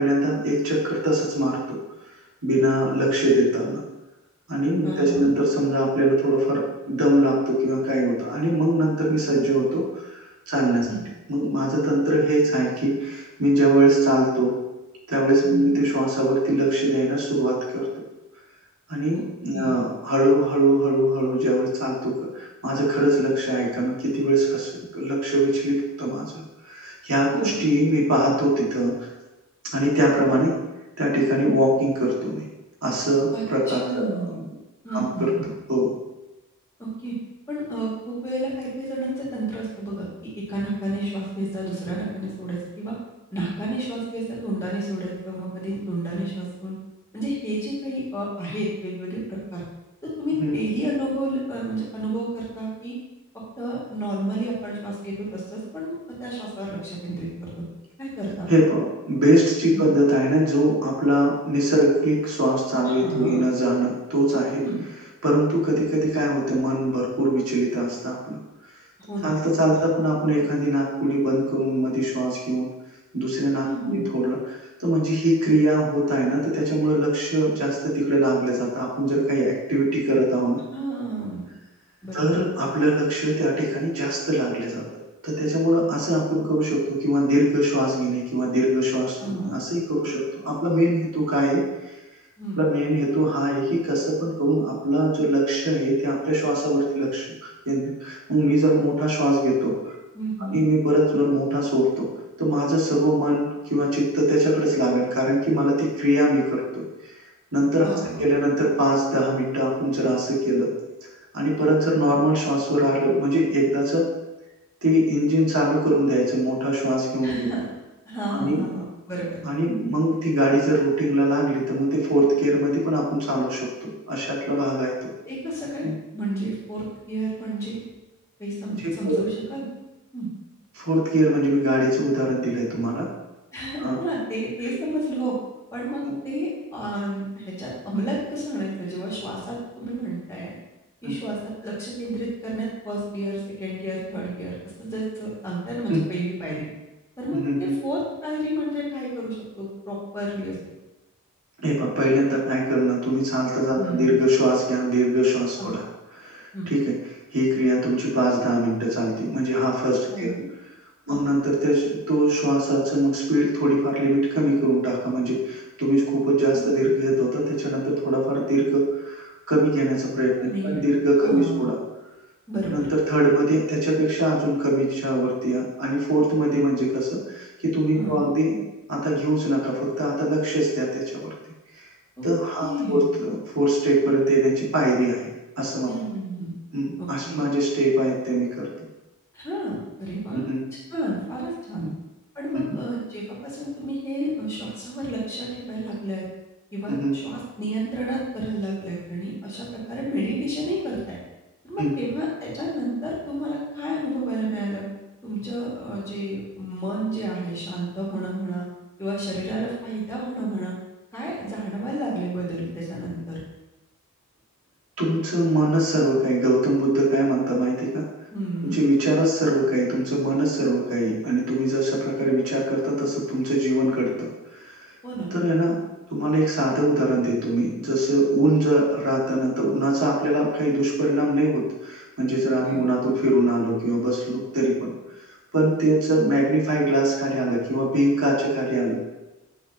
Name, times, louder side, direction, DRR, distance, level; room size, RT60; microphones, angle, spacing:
voice 1, 0.0-1.8 2.4-3.8 4.5-10.9 11.3-14.5 15.1-17.9 18.9-26.4 26.7-29.0 29.7-30.5 31.0-32.4 32.8-34.1 34.9-35.3 35.7-35.9 50.4-50.5 58.5-64.6 65.2-68.4 69.2-72.7 73.1-74.6 74.8-80.6 82.1-84.8 85.2-91.6 92.6-99.8 100.4-102.1 102.4-106.8 107.5-107.9 108.2-110.7 111.3-114.1 114.8-117.5 118.3-118.8 119.4-125.1 125.8-125.9 128.8-129.2 130.7-133.1 133.8-134.0 136.1-136.2 141.0-141.1 145.9-146.0 147.3-147.8 151.6-155.8 156.2-156.9 157.3-160.3 161.1-171.8 172.7-178.6 178.9-181.3 182.2-185.3 185.6-185.9 186.7-188.7 190.3-190.6 192.5-192.6 196.9-197.2 201.8-201.9 215.0-218.0 218.6-224.3 224.7-224.8 225.3-234.9 235.5-239.0, right 1 dB, 75° right, -4 dB, 2.0 m, -22 dB
voice 2, 4.8-5.3 10.9-11.0 15.4-15.8 19.1-19.2 19.5-19.8 27.3-27.6 33.3-33.4 33.8-34.3 34.8-35.5 36.8-37.2 37.5-40.1 40.4-42.9 43.3-46.8 47.1-49.6 50.0-53.0 53.6-55.9 56.2-57.5 58.0-58.5 59.7-59.9 62.8-63.4 64.6-64.8 69.1-69.3 73.6-74.0 80.7-81.5 82.0-82.3 89.2-89.6 92.4-92.6 100.1-100.6 107.8-108.3 117.2-117.7 118.0-119.4 125.3-125.9 126.1-127.8 128.4-129.7 130.1-130.3 133.5-135.4 135.7-140.5 141.0-146.7 147.2-150.6 153.8-154.2 155.6-155.7 156.5-156.7 160.1-160.5 161.1-161.2 166.5-166.7 170.4-170.8 171.2-171.7 172.5-172.9 177.9-178.3 182.2-182.3 182.6-183.1 185.8-186.5 187.0-187.4 189.3-190.4 190.9-191.9 192.4-196.2 196.7-201.2 201.6-204.8 205.2-208.7 209.0-210.7 211.1-213.4 218.3-218.8 225.0-225.3 232.6-232.8, right 1 dB, 15° left, -7 dB, 2.2 m, -30 dB
8.7 x 5.8 x 2.9 m, 1.0 s
head